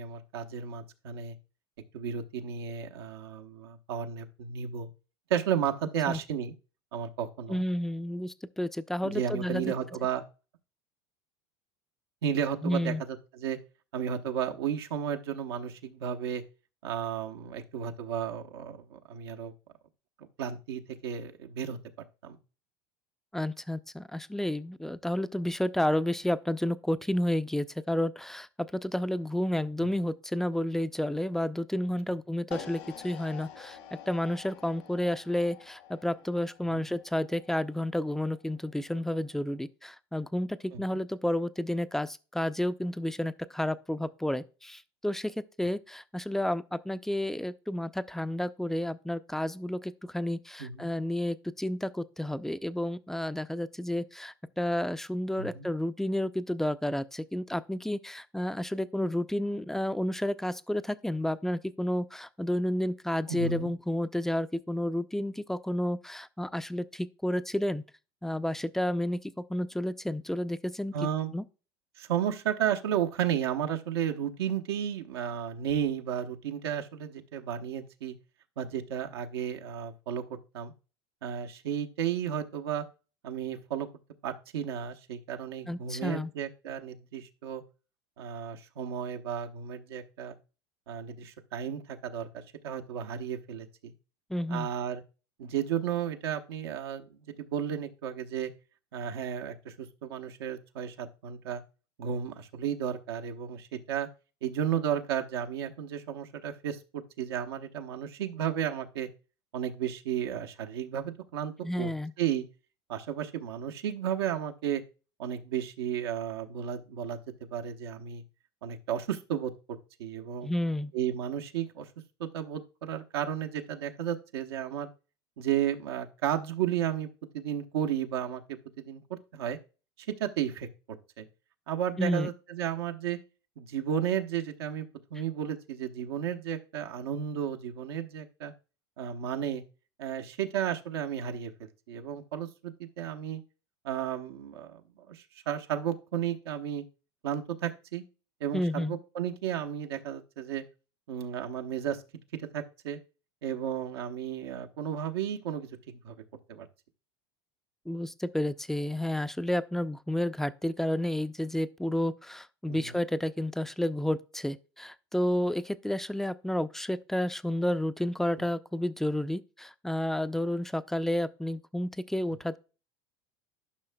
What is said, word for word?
আমার কাজের মাঝখানে একটু বিরতি নিয়ে আ পাওয়ার ন্যাপ নিবো। এটা আসলে মাথাতে আচ্ছা। আসেনি আমার কখনো। হুম, হুম বুঝতে পেরেছি। তাহলে যে তো আমি ওটা দেখা নিলে যাচ্ছে যে হয়তোবা নিলে হয়তোবা হুম। দেখা যাচ্ছে যে আমি হয়তোবা ওই সময়ের জন্য মানসিকভাবে আম একটু হয়তোবা অ আমি আরো আ ক্লান্তি থেকে বের হতে পারতাম। আচ্ছা, আচ্ছা। আসলেই ব তাহলে তো বিষয়টা আরো বেশি আপনার জন্য কঠিন হয়ে গিয়েছে। কারণ আপনার তো তাহলে ঘুম একদমই হচ্ছে না বললেই চলে বা দুই তিন ঘন্টা ঘুমে তো আসলে কিছুই হয় না। একটা মানুষের কম করে আসলে আ প্রাপ্তবয়স্ক মানুষের ছয় থেকে আট ঘন্টা ঘুমানো কিন্তু ভীষণভাবে জরুরি। আ ঘুমটা ঠিক হুম, না হুম। হলে তো পরবর্তী দিনে কাজ কাজেও কিন্তু ভীষণ একটা খারাপ প্রভাব পড়ে। তো সেক্ষেত্রে আসলে আম আপনাকে একটু মাথা ঠান্ডা করে আপনার কাজগুলোকে একটুখানি হু, হু। আ নিয়ে একটু চিন্তা করতে হবে এবং আ দেখা যাচ্ছে যে একটা সুন্দর হুম, হুম। একটা রুটিনেরও কিন্তু দরকার আছে। কিন্তু আপনি কি আ আসলে কোনো রুটিন আ অনুসারে কাজ করে থাকেন? বা আপনার কি কোনো দৈনন্দিন হুম, কাজের হুম। এবং ঘুমোতে যাওয়ার কি কোনো রুটিন কি কখনো আ আসলে ঠিক করেছিলেন? আ বা সেটা মেনে কি কখনো চলেছেন? চলে দেখেছেন কি আম কখনো? সমস্যাটা আসলে ওখানেই। আমার আসলে রুটিনটিই আ নেই বা রুটিনটা আসলে যেটা বানিয়েছি বা যেটা আগে আ ফলো করতাম, আ সেইটাই হয়তোবা আমি ফলো করতে পারছি না। সেই কারণেই আচ্ছা। ঘুমের যে একটা নির্দিষ্ট আ সময় বা ঘুমের যে একটা আ নির্দিষ্ট টাইম থাকা দরকার, সেটা হয়তোবা হারিয়ে ফেলেছি। হুম, হুম। আর যেজন্য এটা আপনি আ যেটি বললেন একটু আগে যে, আ হ্যাঁ, একটা সুস্থ মানুষের ছয় সাত ঘন্টা ঘুম আসলেই দরকার এবং সেটা এইজন্য দরকার যে আমি এখন যে সমস্যাটা ফেস করছি যে আমার এটা মানসিকভাবে আমাকে অনেক বেশি আ শারীরিকভাবে তো ক্লান্ত হ্যাঁ। করছেই, পাশাপাশি মানসিকভাবে আমাকে অনেক বেশি আ বলা বলা যেতে পারে যে আমি অনেকটা অসুস্থ বোধ করছি এবং হুম। এই মানসিক অসুস্থতা বোধ করার কারণে যেটা দেখা যাচ্ছে যে আমার যে আ কাজগুলি আমি প্রতিদিন করি বা আমাকে প্রতিদিন করতে হয়, সেটাতে ইফেক্ট পড়ছে। আবার দেখা হুম। যাচ্ছে যে আমার যে জীবনের যে যেটা আমি প্রথম এই বলেছি যে জীবনের যে একটা আনন্দ, জীবনের যে একটা আ মানে অ্যা সেটা আসলে আমি হারিয়ে ফেলছি এবং ফলশ্রুতিতে আমি আম আ সা সার্বক্ষণিক আমি ক্লান্ত থাকছি এবং হুম, হুম। সার্বক্ষণিকই আমি দেখা যাচ্ছে যে উম আমার মেজাজ খিটখিটে থাকছে এবং আমি আ কোনোভাবেই কোনো কিছু ঠিকভাবে করতে পারছি না। বুঝতে পেরেছি। হ্যাঁ, আসলে আপনার ঘুমের ঘাটতির কারণে এই যে, যে পুরো হুম, বিষয়টা এটা কিন্তু আসলে ঘটছে। তো এক্ষেত্রে আসলে আপনার অবশ্যই একটা সুন্দর রুটিন করাটা খুবই জরুরি। আ ধরুন সকালে আপনি ঘুম থেকে ওঠার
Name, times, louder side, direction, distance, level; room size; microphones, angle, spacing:
voice 1, 0.0-1.3 1.9-4.9 5.3-6.5 6.9-7.6 9.0-10.2 12.2-12.9 13.4-13.6 13.9-16.4 16.8-19.5 20.4-21.8 22.2-22.4 29.8-29.9 36.7-36.9 40.7-40.8 50.6-50.9 55.4-55.7 63.3-63.7 70.9-71.3 72.0-78.2 78.6-80.7 81.2-82.8 83.2-83.9 84.2-87.6 88.2-90.4 90.9-93.9 94.5-95.0 95.4-98.5 98.9-101.6 102.0-104.1 104.4-109.1 109.5-111.5 111.8-111.9 112.2-112.4 112.9-114.8 115.2-117.2 117.5-118.2 118.6-120.5 120.9-121.9 122.2-124.9 125.4-127.1 127.3-129.6 130.0-131.3 131.7-133.2 133.6-134.9 135.1-138.5 139.0-139.6 140.0-143.4 143.8-146.8 147.2-148.0 148.4-150.6 151.1-152.0 152.3-153.0 153.4-156.1 156.5-156.7 162.7-163.0, right 9 dB, 80° right, 0.9 m, -33 dB
voice 2, 7.5-9.7 12.6-13.0 23.3-33.8 34.1-67.8 68.2-70.9 71.3-71.4 85.7-86.3 94.3-94.7 111.6-112.1 120.4-120.9 132.0-132.3 148.5-149.0 157.9-172.6, left 1 dB, 5° left, 0.4 m, -31 dB
sound 1, 32.5-38.7, left 8 dB, 75° left, 1.6 m, -48 dB
11.5 x 5.6 x 2.2 m
hypercardioid pair, 90°, 13 cm